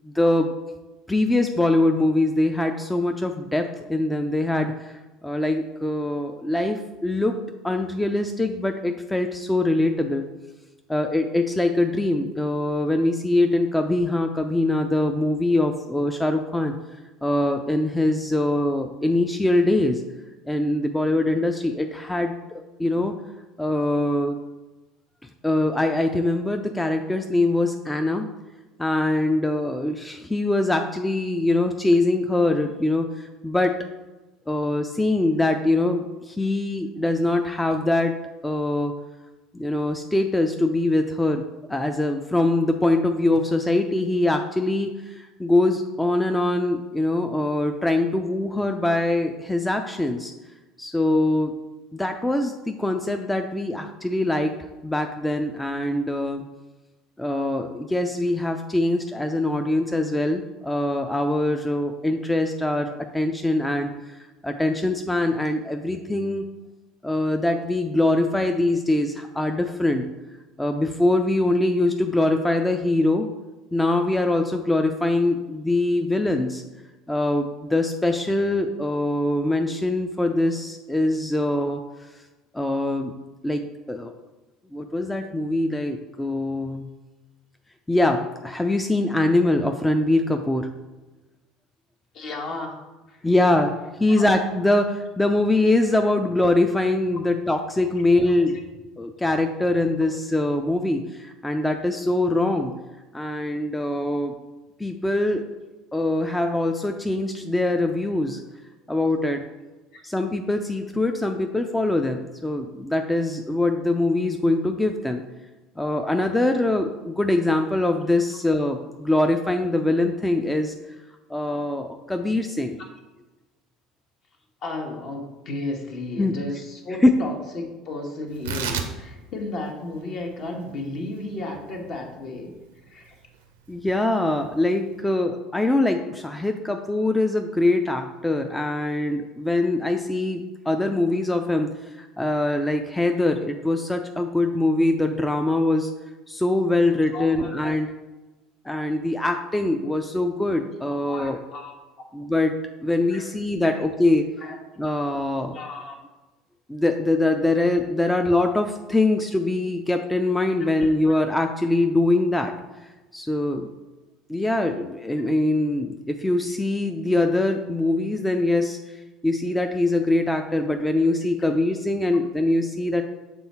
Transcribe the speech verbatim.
The previous Bollywood movies, they had so much of depth in them. They had uh, like uh, life looked unrealistic, but it felt so relatable. Uh, it, it's like a dream. Uh, when we see it in Kabhi Ha Kabhi Na, the movie of uh, Shah Rukh Khan, uh, in his uh, initial days in the Bollywood industry, it had, you know, uh, uh, I, I remember the character's name was Anna, and uh, he was actually, you know, chasing her, you know, but uh, seeing that, you know, he does not have that, uh, you know, status to be with her as a, from the point of view of society, he actually goes on and on, you know, uh, trying to woo her by his actions. So that was the concept that we actually liked back then. And uh, uh, yes, we have changed as an audience as well. Uh, our uh, interest, our attention and attention span and everything uh, that we glorify these days are different. Uh, before, we only used to glorify the hero. Now we are also glorifying the villains. Uh, the special uh, mention for this is uh, uh, like uh, what was that movie like? Uh, yeah, have you seen Animal of Ranbir Kapoor? Yeah, he's act the the movie is about glorifying the toxic male uh, character in this uh, movie, and that is so wrong. And uh, people uh, have also changed their reviews about it. Some people see through it, some people follow them. So that is what the movie is going to give them. Uh, another uh, good example of this uh, glorifying the villain thing is uh, Kabir Singh. Yeah, like uh, I know, like Shahid Kapoor is a great actor, and when I see other movies of him, uh, like Heather, it was such a good movie. The drama was so well written, and and the acting was so good. Uh, but when we see that, okay, uh, the, the, the, there are there are a lot of things to be kept in mind when you are actually doing that. So yeah, I mean, if you see the other movies, then yes, you see that he's a great actor. But when you see Kabir Singh and then you see that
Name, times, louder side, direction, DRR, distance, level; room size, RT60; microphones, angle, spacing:
voice 1, 0.0-0.5 1.1-7.4 7.6-10.2 10.9-16.7 17.2-20.0 20.4-23.1 23.6-24.4 25.4-28.3 28.8-33.8 34.5-38.2 38.4-38.9 39.5-41.4 41.7-50.3 50.8-51.5 51.9-54.6 54.8-56.4 57.2-66.4 67.0-70.0 70.6-73.3 73.7-76.6 77.1-82.1 82.5-83.1 83.4-84.1 84.7-86.9 87.9-90.7 93.2-98.6 99.0-102.7 103.1-104.3 104.8-105.4 105.9-108.4 108.9-109.4 110.0-115.2 115.8-120.7 121.3-122.8 126.2-126.3 127.0-127.2 133.7-145.9 146.3-147.9 148.6-151.4 152.1-154.3 154.8-155.6 156.7-162.5 163.1-163.7 164.3-173.0, left 2 dB, 10° left, 5 dB, 0.4 m, -23 dB
voice 2, 92.1-93.2 94.1-94.3 98.3-98.6 109.9-110.0 122.8-122.9 124.6-132.5 132.9-133.1 147.1-147.5 150.9-151.7 153.1-153.3 153.6-153.7 154.4-154.6 155.5-155.9 157.6-157.7 158.0-158.1 160.6-161.2, left 2 dB, 50° left, 2 dB, 1.2 m, -34 dB
Tearing, 128.3-135.0, right 6 dB, 70° right, 0.6 m, -37 dB
7.0 x 3.6 x 4.2 m, 1.1 s
figure-of-eight pair, 65°, 0 cm